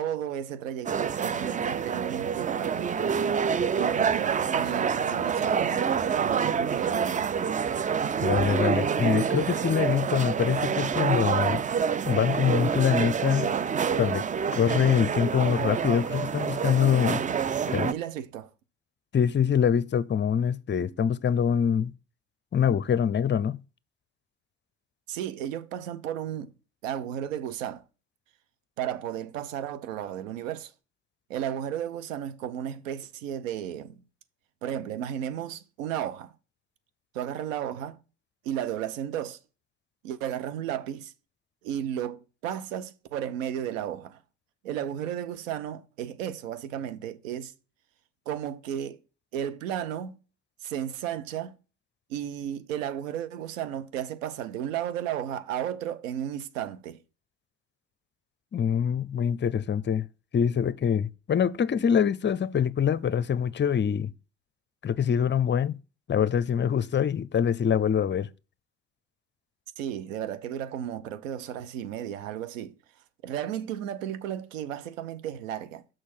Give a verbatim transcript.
todo ese trayecto. Eh, creo que sí la he visto, me parece que es cuando van como un planeta donde corre el tiempo muy rápido, creo que están buscando... ¿Sí la has visto? Sí, sí, sí la he visto como un, este, están buscando un, un agujero negro, ¿no? Sí, ellos pasan por un agujero de gusano para poder pasar a otro lado del universo. El agujero de gusano es como una especie de, por ejemplo, imaginemos una hoja. Tú agarras la hoja y la doblas en dos. Y agarras un lápiz y lo pasas por en medio de la hoja. El agujero de gusano es eso, básicamente. Es como que el plano se ensancha y el agujero de gusano te hace pasar de un lado de la hoja a otro en un instante. Mm, muy interesante. Sí, se ve que... Bueno, creo que sí la he visto esa película, pero hace mucho y creo que sí dura un buen. La verdad sí me gustó y tal vez sí la vuelvo a ver. Sí, de verdad que dura como creo que dos horas y media, algo así. Realmente es una película que básicamente es larga.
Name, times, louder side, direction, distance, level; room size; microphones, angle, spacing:
voice 1, 0.0-3.2 3.7-7.4 17.9-18.5 25.1-26.5 26.8-27.8 28.8-30.7 31.3-34.0 34.6-36.3 37.1-38.0 38.4-39.4 40.0-41.1 41.6-44.2 44.6-47.5 48.3-49.0 49.3-50.2 50.6-51.6 52.1-57.0 69.8-72.8 73.2-75.8, right 10 dB, 80° right, 0.9 m, -34 dB
sound 1, 0.9-17.9, right 7 dB, 20° right, 0.4 m, -27 dB
voice 2, 8.2-11.6 12.0-13.5 14.0-14.3 14.5-17.2 17.7-17.9 19.1-21.9 22.5-23.6 58.5-60.0 60.3-64.1 64.8-65.8 66.1-68.3, left 8 dB, 30° left, 0.6 m, -24 dB
6.3 x 6.3 x 4.3 m
hypercardioid pair, 55°, 38 cm